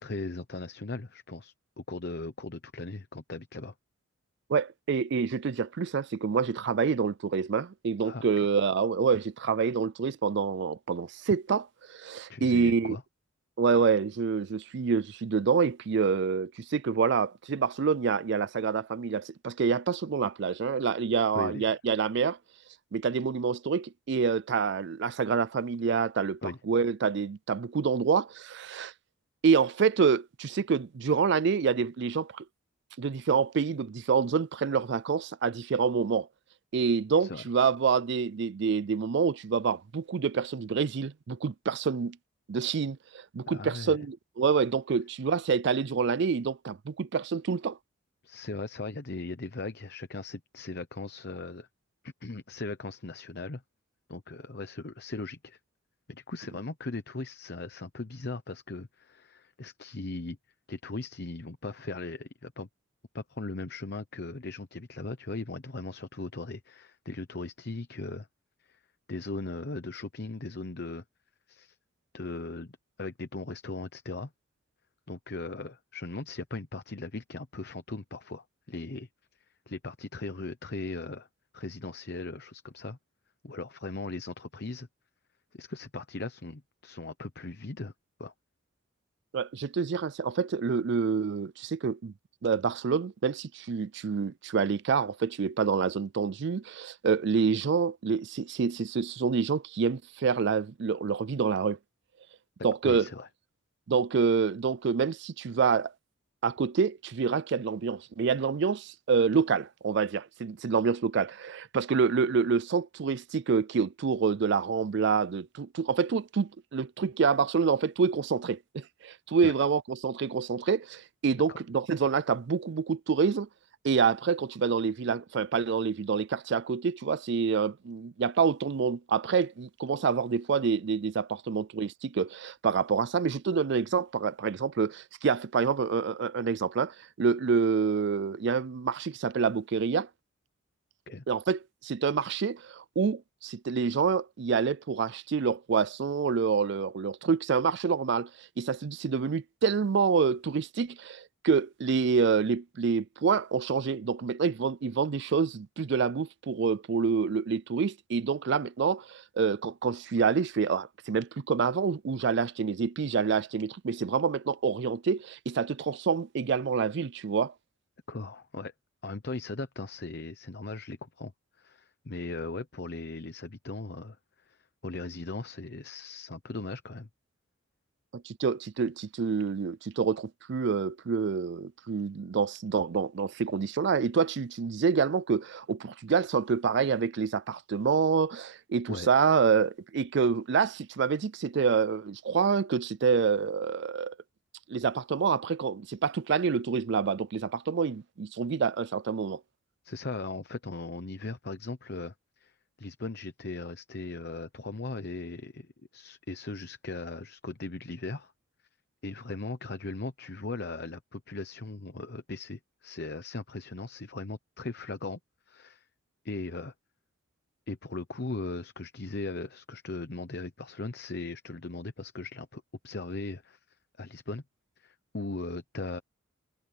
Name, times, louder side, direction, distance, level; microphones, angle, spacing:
voice 1, 0.0-3.7 8.0-8.5 12.3-13.0 21.3-21.8 26.4-26.6 37.2-37.4 43.5-44.0 48.2-51.7 52.0-53.6 54.1-55.6 56.1-60.4 60.7-62.7 63.1-68.3 68.7-68.8 69.1-71.0 71.5-71.8 72.1-74.3 75.1-79.1 79.7-81.3 81.5-83.0 83.4-84.9 85.5-87.9 88.2-88.3 102.8-103.3 119.4-119.5 121.5-121.6 141.1-141.2 168.1-168.7 169.0-171.3 171.6-174.2 174.5-177.1 188.9-189.1 199.8-202.5 202.8-208.3 209.0-215.2 215.5-215.8 216.2-216.7 217.7-223.6 224.0-224.4 224.8-226.0, left 3 dB, 50° left, 0.9 m, -38 dB
voice 2, 4.5-13.0 13.6-22.4 22.9-26.4 26.7-28.9 29.4-32.4 33.0-36.3 36.7-42.2 42.5-47.8 89.3-92.1 92.4-101.8 102.6-103.1 103.9-105.9 106.4-123.5 123.8-140.1 141.3-167.5 178.1-194.2 194.7-199.4, right 6 dB, 55° right, 0.4 m, -27 dB
head